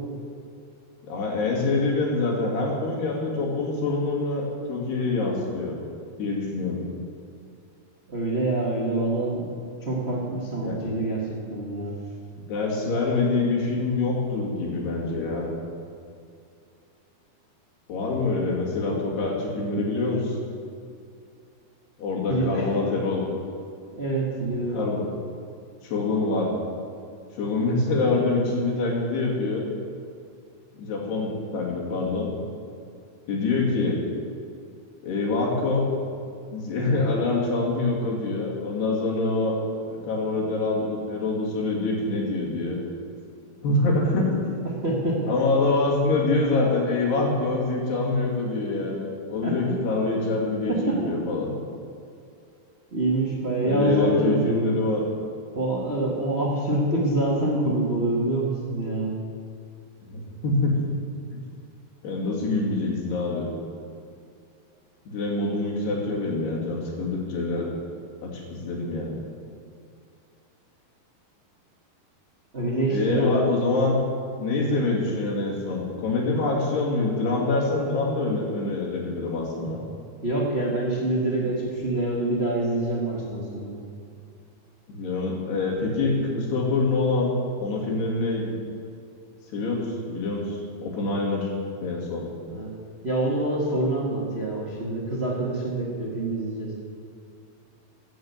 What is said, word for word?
Ya, en sevdiğim benim zaten. Hem komik hem de toplumun sorunlarını çok iyi yansıtıyor diye düşünüyorum. Öyle ya öyle valla çok farklı bir Ya, sanatçıydı gerçekten ya. ders vermediği bir film yoktur gibi bence ya. Var mı öyle? Mesela Tokatçı filmleri biliyor musun? Orada Karbonat Erol, Evet biliyorum. Kar Shogun var. Shogun mesela orada bir Çinli taklidi yapıyor. Japon taklidi pardon. Ve diyor ki e, Vakko alarm çalmıyor diyor. Ondan sonra o Karbonat Erol, Erol da soruyor diyor ki ne diyor diyor. Ama adam aslında diyor zaten eyvah diyor zil çalmıyor diyor yani. O diyor ki kahve içer mi diye çekiyor falan. İyiymiş bayağı. Öyle Ya eğlenceli zaten filmleri var. o, e, o absürtlük zaten komik oluyor biliyor musun ya? Yani nasıl gülmeyeceksin abi? Direkt modumu yükseltiyor benim yani. Canım sıkıldıkça öyle açıp izlerim yani. Öyle işte. E abi o zaman ne izlemeyi düşünüyorsun en son? Komedi mi aksiyon mu? Dram dersen dram da öne- önerebilirim aslında. Yok ya ben şimdi direkt açıp şu Leon'u bir daha izleyeceğim baştan sona. Biliyorum. E, peki Christopher Nolan onun filmlerini seviyor musun? Biliyor musun? Oppenheimer en son. Ha. Ya onu bana sonra anlat ya. Şimdi kız arkadaşım bekliyor film izleyeceğiz.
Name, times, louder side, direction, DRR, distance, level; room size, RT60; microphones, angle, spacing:
voice 1, 1.0-5.8 6.2-6.9 10.6-10.8 12.5-15.5 17.9-20.4 22.0-23.2 24.7-25.1 25.8-26.5 27.4-29.7 30.7-32.3 33.3-34.0 35.0-35.8 36.5-39.6 39.9-42.8 43.6-44.4 45.3-51.6 53.6-55.0 60.1-60.8 61.3-61.4 62.0-63.5 65.1-67.7 68.2-69.2 72.9-74.0 74.4-79.8 84.9-87.3 87.6-88.5 89.5-91.5 91.8-92.3, left 3 dB, 80° left, -2 dB, 4.8 m, -25 dB
voice 2, 8.1-9.5 9.8-12.0 22.3-22.7 23.9-24.8 44.6-45.3 49.4-49.8 50.7-51.2 52.9-54.5 55.5-59.1 72.5-73.4 79.6-79.7 80.2-83.7 92.5-92.7 93.0-96.7, right 2 dB, 30° right, -4 dB, 1.1 m, -26 dB
15.5 x 8.7 x 8.1 m, 2.4 s
omnidirectional pair, 4.6 m